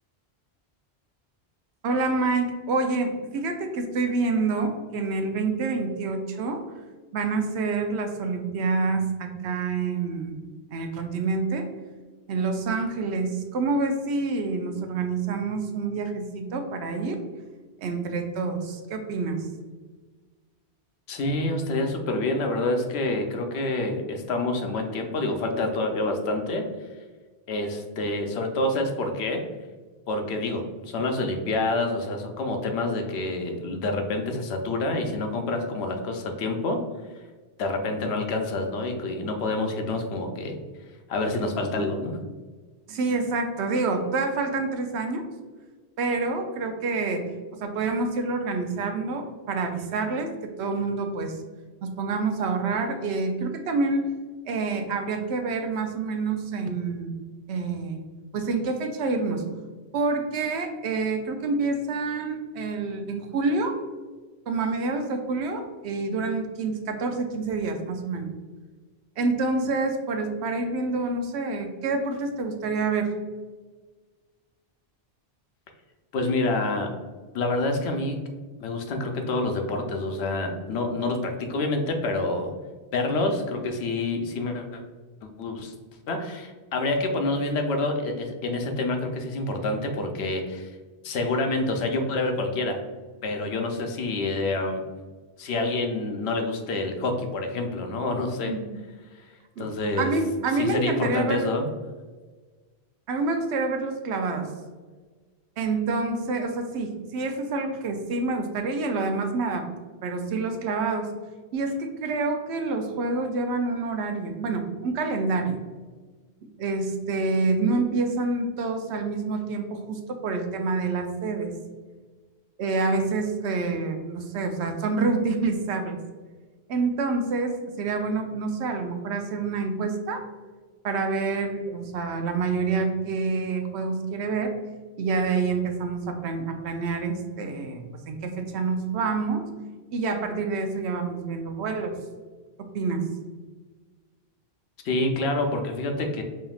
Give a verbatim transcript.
Hola Mike, oye, fíjate que estoy viendo que en el dos mil veintiocho van a ser las Olimpiadas acá en, en el continente, en Los Ángeles. ¿Cómo ves si nos organizamos un viajecito para ir entre todos? ¿Qué opinas? Sí, estaría súper bien. La verdad es que creo que estamos en buen tiempo. Digo, falta todavía bastante. Este, sobre todo, ¿sabes por qué? Porque digo, son las Olimpiadas, o sea, son como temas de que de repente se satura y si no compras como las cosas a tiempo, de repente no alcanzas, ¿no? Y, y no podemos irnos como que a ver si nos falta algo, ¿no? Sí, exacto. Digo, todavía faltan tres años, pero creo que, o sea, podríamos irlo organizando para avisarles que todo el mundo, pues, nos pongamos a ahorrar. Eh, creo que también eh, habría que ver más o menos en, eh, pues, en qué fecha irnos, porque eh, creo que empiezan el- en julio, como a mediados de julio, y duran quince, catorce, quince días más o menos. Entonces, pues, para ir viendo, no sé, ¿qué deportes te gustaría ver? Pues mira, la verdad es que a mí me gustan creo que todos los deportes, o sea, no, no los practico obviamente, pero verlos creo que sí, sí me gusta. Habría que ponernos bien de acuerdo e- e- en ese tema, creo que sí es importante porque seguramente, o sea, yo podría ver cualquiera, pero yo no sé si, eh, um, si a alguien no le guste el hockey, por ejemplo, ¿no? No sé. A mí, Entonces, a mí sí me sería encantaría importante ver, eso. a mí me gustaría ver los clavados. Entonces, o sea, sí, sí, eso es algo que sí me gustaría y en lo demás me adapto, pero sí los clavados. Y es que creo que los juegos llevan un horario, bueno, un calendario. Este, no empiezan todos al mismo tiempo justo por el tema de las sedes. Eh, a veces, eh, no sé, o sea, son reutilizables. Entonces, sería bueno, no sé, a lo mejor hacer una encuesta para ver, o sea, la mayoría qué juegos quiere ver y ya de ahí empezamos a, plan- a planear, este, pues en qué fecha nos vamos y ya a partir de eso ya vamos viendo vuelos. ¿Qué opinas? Sí, claro, porque fíjate que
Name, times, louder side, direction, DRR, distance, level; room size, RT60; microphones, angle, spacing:
voice 1, 1.8-6.6 7.1-10.4 10.7-11.7 12.3-17.2 17.8-19.4 42.9-45.2 46.0-51.4 51.8-54.1 54.5-57.1 57.5-58.0 58.3-59.4 59.9-63.8 64.5-68.3 69.2-73.1 98.4-98.8 99.6-101.5 103.1-104.5 105.6-109.7 110.0-111.1 111.5-115.6 116.6-121.5 122.6-126.0 126.7-130.2 130.8-134.6 135.0-139.4 139.9-141.9 142.6-143.0, right 3 dB, 85° right, 5 dB, 0.9 m, -27 dB
voice 2, 21.1-26.6 27.5-29.4 30.1-36.8 37.6-40.6 41.1-42.2 76.1-76.9 77.3-78.2 78.6-82.5 82.9-84.8 85.2-85.7 86.1-90.7 91.0-92.8 93.2-94.8 95.4-98.5 99.6-100.1 100.6-101.6 144.8-146.2, left 2 dB, 80° left, 4 dB, 0.9 m, -27 dB
5.2 x 2.8 x 2.3 m, 1.4 s
omnidirectional pair, 1.1 m